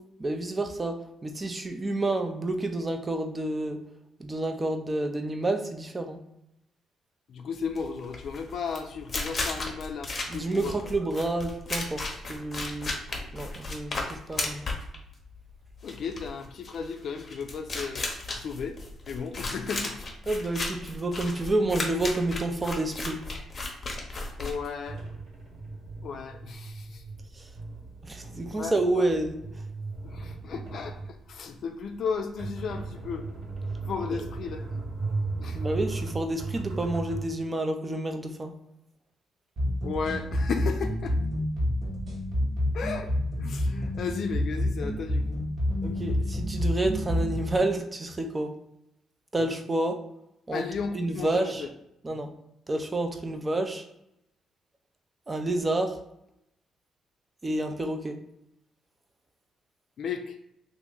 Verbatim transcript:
Ben vice versa. Mais si je suis humain bloqué dans un corps de dans un corps de- d'animal, c'est différent. Du coup, c'est mort, genre, tu vas même pas suivre tes instincts animaux là. Je me croque le bras, peu importe. Je- Non, je ne trouve pas. Ok, c'est un petit fragile quand même qui veut pas se sauver. Mais bon. Ah bah écoute, tu le vois comme tu veux, moi je le vois comme étant fort d'esprit. Ouais. Ouais. C'est quoi ça, ouais? C'est plutôt, je te juge un petit peu. Fort d'esprit là. Bah oui, je suis fort d'esprit de pas manger des humains alors que je meurs de faim. Ouais. Vas-y mec, vas-y, c'est à toi du coup. Ok, si tu devrais être un animal, tu serais quoi? T'as le choix Un entre lion. une Non, vache. c'est- Non, non. T'as le choix entre une vache, un lézard et un perroquet. Mec,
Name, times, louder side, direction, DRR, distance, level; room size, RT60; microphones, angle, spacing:
voice 1, 0.2-1.0 1.2-3.8 4.2-6.2 10.3-12.0 12.3-12.9 13.3-14.7 20.3-23.2 28.0-29.3 34.1-34.2 35.5-38.5 45.8-48.5 49.3-50.0 50.5-50.6 50.9-51.6 52.0-52.3 52.7-53.8 55.3-55.9 57.4-58.2, right 2 dB, 25° right, 6 dB, 0.5 m, -29 dB
voice 2, 7.3-10.9 15.8-18.8 19.1-20.0 24.4-25.0 26.0-27.0 28.5-29.1 30.0-33.2 33.8-34.8 35.4-35.6 39.8-41.2 42.7-43.1 43.4-45.4 50.5-51.7 52.1-52.2 60.0-60.4, left 5 dB, 65° left, 5 dB, 0.3 m, -34 dB
sound 1, 7.7-25.1, left 2 dB, 35° left, 0.7 m, -35 dB
sound 2, 24.9-37.2, right 3 dB, 75° right, 1.4 m, -36 dB
sound 3, 39.6-47.6, left 1 dB, 50° right, 1.2 m, -28 dB
2.9 x 2.5 x 3.6 m, 0.79 s
cardioid pair, 90°, 0 cm